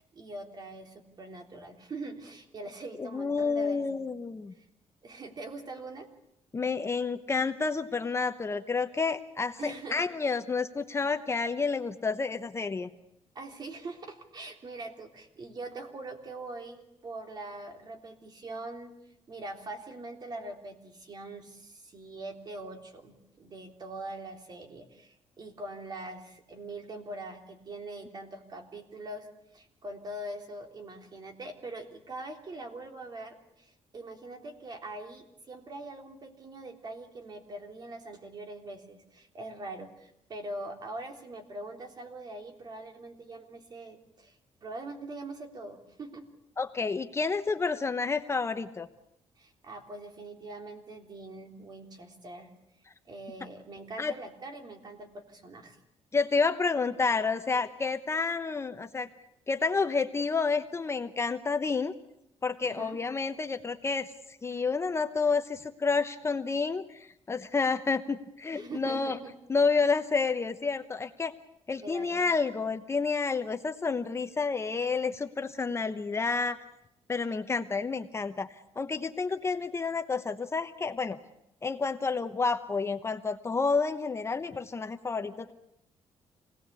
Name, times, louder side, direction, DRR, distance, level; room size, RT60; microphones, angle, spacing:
voice 1, 0.0-4.1 4.6-4.7 5.0-6.1 9.6-10.0 13.4-18.9 19.3-29.3 29.5-46.2 49.4-52.5 53.1-55.8 62.6-63.0 68.5-69.3 71.8-72.2 85.3-85.4, right 2 dB, 35° right, 5 dB, 3.6 m, -43 dB
voice 2, 3.0-4.5 6.5-12.9 46.6-48.9 54.0-54.1 56.1-59.1 59.5-61.9 62.4-69.2 69.5-71.3 71.7-76.6 77.1-81.2 81.6-85.5, left 4 dB, 25° left, 8 dB, 1.0 m, -30 dB
27.0 x 19.0 x 8.3 m, 0.81 s
cardioid pair, 130°, 11 cm